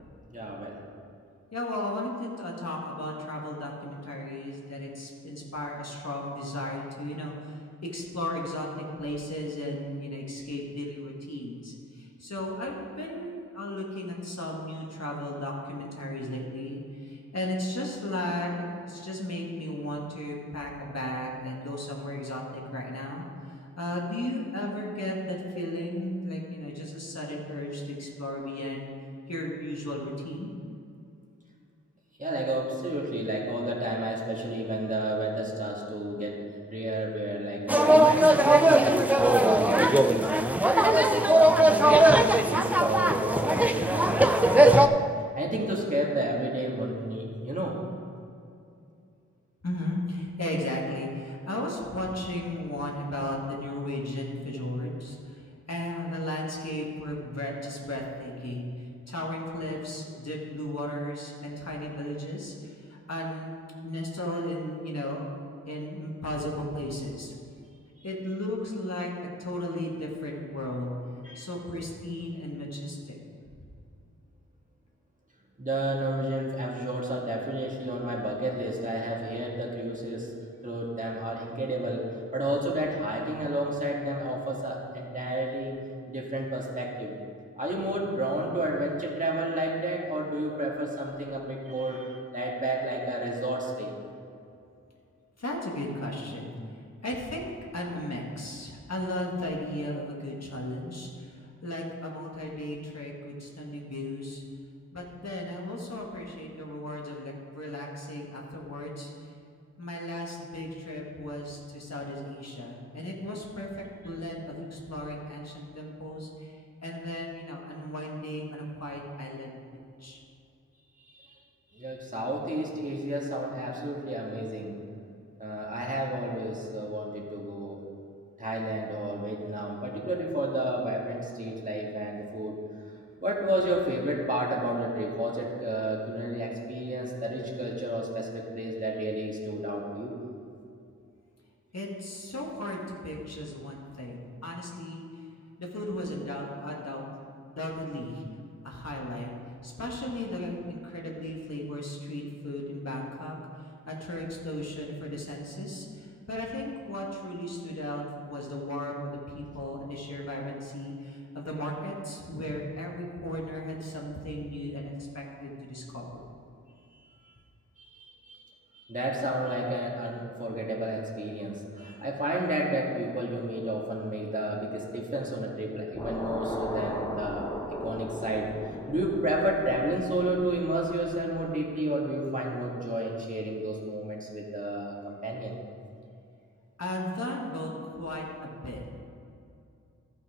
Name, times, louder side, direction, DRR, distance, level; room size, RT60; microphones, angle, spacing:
voice 1, 0.3-0.8 25.5-25.6 32.2-36.4 36.7-40.3 40.8-45.0 45.3-47.8 71.2-71.5 75.6-80.3 80.6-82.0 82.3-85.7 86.1-87.1 87.6-93.9 121.1-121.3 121.7-124.8 125.4-127.8 128.4-132.6 133.2-140.2 167.8-168.0 168.3-168.4 168.7-177.5 177.8-178.5 178.9-185.6, right 1 dB, 25° right, -2 dB, 1.9 m, -31 dB
voice 2, 1.5-28.9 29.3-30.5 49.6-55.4 55.7-63.5 63.8-65.3 65.6-67.3 68.0-69.1 69.4-70.9 71.3-73.2 95.4-96.6 97.0-104.4 104.9-109.1 109.8-116.5 116.8-119.6 120.0-120.2 141.7-145.0 145.6-147.0 147.5-148.2 148.6-149.3 149.6-153.4 153.9-166.2 186.8-188.9, left 1 dB, 55° left, -1 dB, 1.6 m, -35 dB
sound 1, 37.7-44.9, right 1 dB, 5° right, 0.4 m, -20 dB
sound 2, 175.9-181.2, left 1 dB, 10° left, 1.0 m, -37 dB
13.0 x 5.6 x 4.9 m, 2.5 s
cardioid pair, 45°, 32 cm